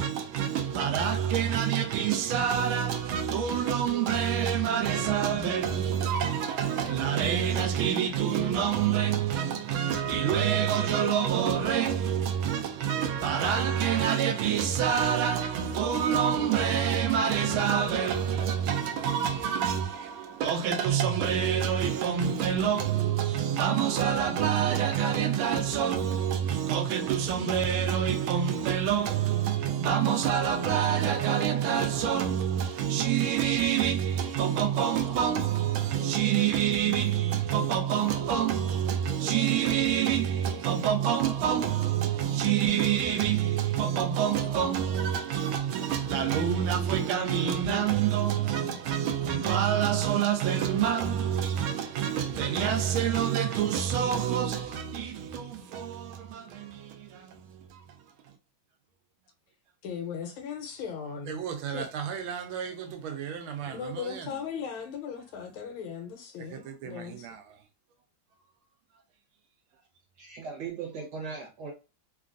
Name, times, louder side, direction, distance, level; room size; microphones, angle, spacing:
voice 1, 0.0-57.8 61.3-64.3 66.5-67.4, right 8 dB, 85° right, 1.4 m, -27 dB
voice 2, 59.8-61.4 61.7-61.9 63.6-67.4, left 7 dB, 90° left, 1.6 m, -38 dB
voice 3, 70.2-71.7, right 5 dB, 60° right, 1.6 m, -38 dB
3.8 x 2.4 x 2.5 m
omnidirectional pair, 2.2 m